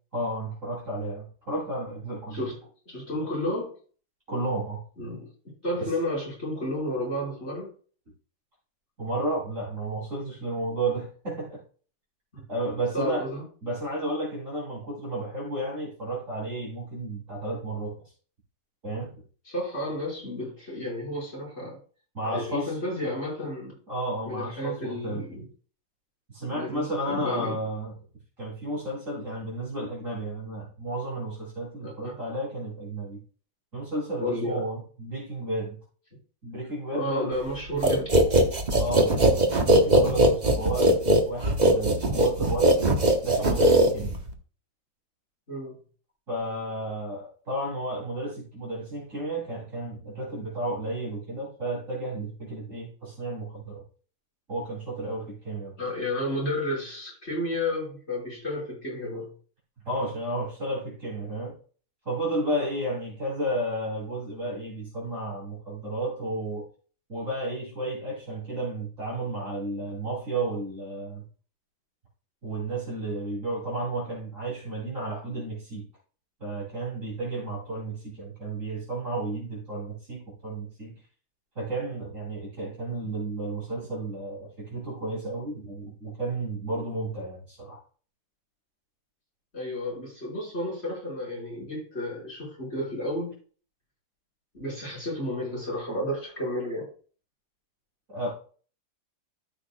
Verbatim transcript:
اه اتفرجت عليها، اتفرجت على الاجزاء كلها. شفت شفتهم كلهم. كلهم اه. مم. تعرف ان بس انا شفتهم كلهم ورا بعض في مرة. في مره لا، ما ما وصلتش للموضوع ده. أه، بس صعب انا صح. بس انا عايز اقول لك ان انا من كتر ما بحبه يعني اتفرجت عليه ممكن بتاع ثلاث مرات مثلا. فاهم. صح، آه، الناس بت... يعني هو الصراحة مع اشخاص. الفانتازيا عامة اه اه من مع الحاجات اشخاص مختلفين. سمعت اللذيذة مثلا تحبها جدا. انا كان في مسلسل يعني بالنسبه للاجنبي، يعني انا معظم المسلسلات اللي اتفرجت أه. عليها كانت اجنبي. في مسلسل قول لي بقى. اسمه بريكنج باد. بريكنج باد اه، ده ده مشهور جدا. اه بيقول لك بص هو واحد اسمه والتر وايت، ده كان مدرس كيمياء. مم. فطبعا هو مدرس مدرسين الكيمياء كان كان الراتب بتاعه قليل وكده، فاتجه لفكره ايه تصنيع المخدرات. هو كان شاطر قوي في الكيمياء وكده. آه، يعني هو مدرس كيمياء فبيشتغل في الكيمياء برضه. اه عشان هو اشتغل في الكيمياء فاهم. ففضل بقى ايه يعني كذا جزء بقى ايه بيصنع مخدرات و... وبقى ايه شوية اكشن كده من التعامل مع المافيا وال... والناس اللي بيبيعوا. طبعا هو كان عايش في مدينة على حدود المكسيك، فكان بيتاجر مع بتوع المكسيك، يعني كان بيصنع ويدي بتوع المكسيك وبتوع المكسيك. فكان يعني ك- كان المسلسل فكرته كويسة قوي و- وكان برضه ممتع يعني الصراحة. ايوه، بس بص، هو انا الصراحة انا يعني جيت اشوفه كده في الاول، بس حسيته ممل الصراحة، ما قدرتش اكمله يعني.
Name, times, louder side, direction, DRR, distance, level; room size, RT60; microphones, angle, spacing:
voice 1, 0.1-2.4 4.3-4.8 5.8-5.9 9.0-11.6 12.5-13.2 13.6-18.0 18.8-19.1 22.1-22.7 23.9-25.4 26.3-27.9 28.4-33.2 33.7-35.8 36.4-37.4 38.8-42.8 43.2-44.2 46.3-53.8 54.5-55.7 59.9-61.5 62.1-66.7 67.1-71.2 72.4-75.9 76.4-81.0 81.6-87.8 98.1-98.3, right 1 dB, 50° right, -5 dB, 3.6 m, -32 dB
voice 2, 2.9-3.8 5.0-5.3 5.6-7.7 12.3-12.4 12.9-13.4 19.5-21.8 22.2-23.8 24.3-25.4 26.5-27.6 31.8-32.2 34.2-34.7 36.9-38.2 45.5-45.8 55.8-59.3 89.5-93.4 94.5-96.9, left 1 dB, 40° left, -5 dB, 5.5 m, -32 dB
sound 1, 37.8-44.3, right 1 dB, 30° right, 1.0 m, -20 dB
13.5 x 6.3 x 2.3 m, 0.40 s
omnidirectional pair, 1.8 m